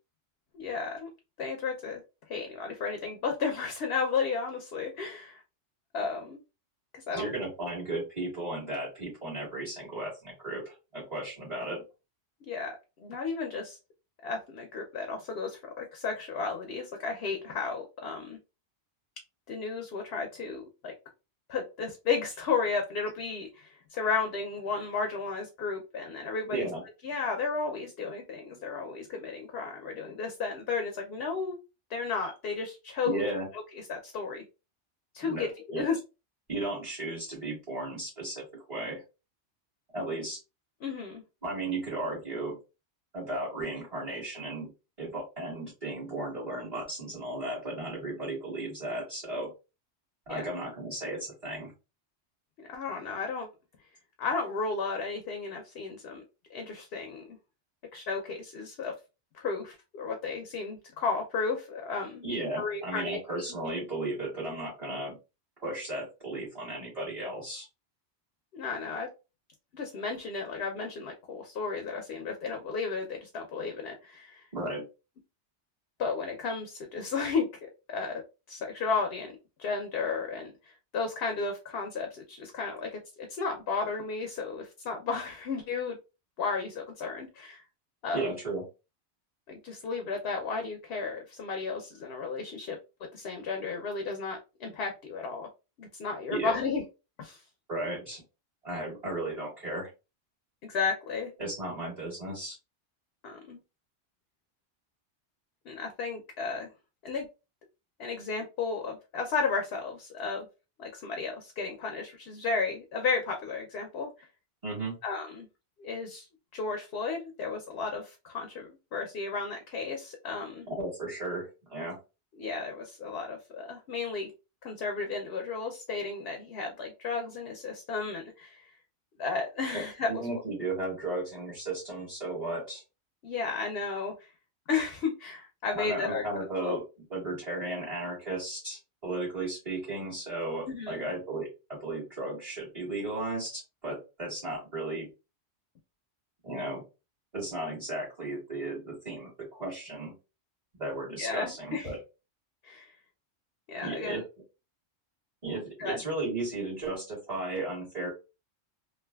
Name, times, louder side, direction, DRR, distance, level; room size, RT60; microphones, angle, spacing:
voice 1, 0.5-1.1 1.4-2.0 2.3-5.4 5.9-6.4 6.9-7.3 12.5-13.8 14.2-18.4 19.5-20.9 21.5-26.7 27.0-31.6 31.9-33.2 33.7-34.4 35.1-36.0 40.8-41.2 50.3-50.4 52.7-53.5 54.2-56.2 56.5-57.4 57.9-58.9 59.3-62.2 62.6-63.2 68.5-69.1 69.7-74.5 76.0-78.2 78.5-79.3 79.6-86.0 86.4-87.6 88.0-88.3 89.5-92.8 93.1-95.5 95.8-96.8 97.2-97.4 100.6-101.3 103.2-103.6 105.7-106.7 107.0-107.3 108.0-110.5 110.8-114.3 115.0-115.5 115.8-116.3 116.5-120.7 122.4-124.3 124.6-128.7 129.2-130.2 133.2-134.3 134.7-136.3 136.6-136.8 140.7-141.1 151.1-151.9 152.6-152.9 153.7-154.2 155.8-156.0, left 4 dB, 65° left, 3 dB, 0.8 m, -33 dB
voice 2, 7.1-11.8 26.5-26.8 33.0-33.5 35.3-35.5 35.7-35.9 36.5-39.0 39.9-40.4 41.4-42.6 43.1-44.7 45.0-49.5 50.3-51.7 62.2-65.2 65.6-67.7 74.5-74.8 88.1-88.6 96.3-96.5 97.7-98.2 98.6-99.9 101.4-102.6 114.6-114.9 120.7-122.0 129.7-129.8 130.1-132.8 135.7-136.8 137.1-145.1 146.4-146.8 147.3-150.2 150.7-152.0 153.8-154.2 155.4-158.1, right 2 dB, 30° right, -9 dB, 1.6 m, -35 dB
3.2 x 2.4 x 2.2 m, 0.29 s
omnidirectional pair, 1.2 m